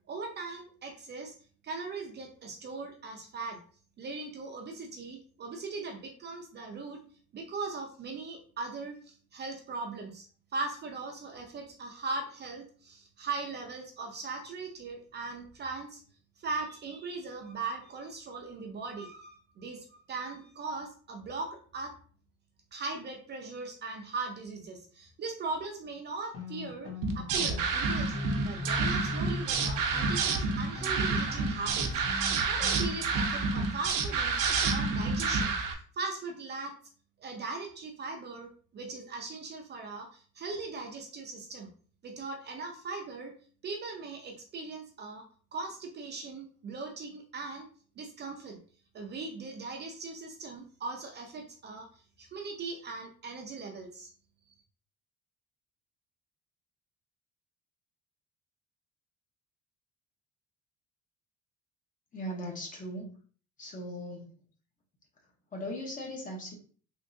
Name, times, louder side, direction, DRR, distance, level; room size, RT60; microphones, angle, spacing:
voice 1, 0.1-1.3 1.6-3.6 4.0-7.0 7.3-10.3 10.5-16.0 16.4-21.9 22.7-34.4 34.7-35.6 35.9-36.7 37.2-41.7 42.0-43.3 43.6-45.2 45.5-47.7 48.0-48.6 48.9-54.1, right 3 dB, 35° right, 2 dB, 0.5 m, -39 dB
sound 1, 26.3-33.7, left 2 dB, 85° left, 1.4 m, -39 dB
sound 2, 27.0-35.7, right 4 dB, 80° right, 0.8 m, -29 dB
voice 2, 62.1-63.1 63.6-64.3 65.5-66.5, equal, 25° left, 0 dB, 0.7 m, -38 dB
3.5 x 2.9 x 2.6 m, 0.43 s
cardioid pair, 175°, 32 cm